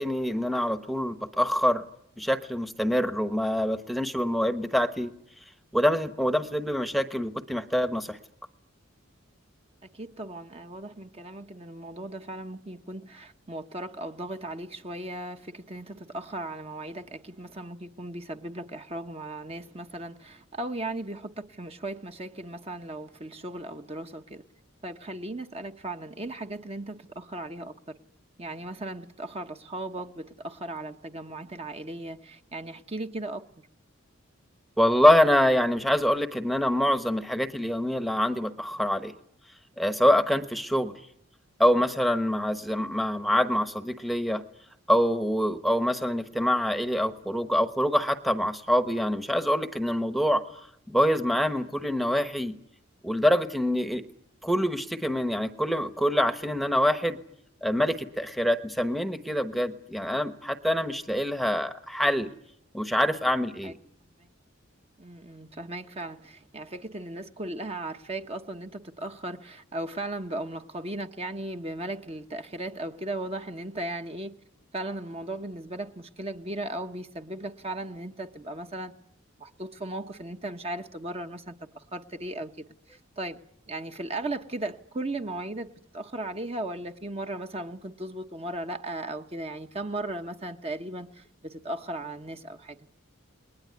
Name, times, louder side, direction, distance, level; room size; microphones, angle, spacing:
voice 1, 0.0-1.8 2.2-5.1 5.7-8.2 34.8-39.1 39.8-40.9 41.6-44.4 44.9-50.4 50.9-52.5 53.0-54.0 54.4-57.2 57.6-62.3 62.7-63.8, equal, ahead, 1.1 m, -25 dB
voice 2, 9.9-24.4 24.8-27.9 28.4-33.4 63.6-63.7 65.0-74.3 74.7-78.9 79.4-83.4 83.7-85.7 85.9-92.9, right 2 dB, 30° right, 1.1 m, -37 dB
29.5 x 20.5 x 9.6 m
head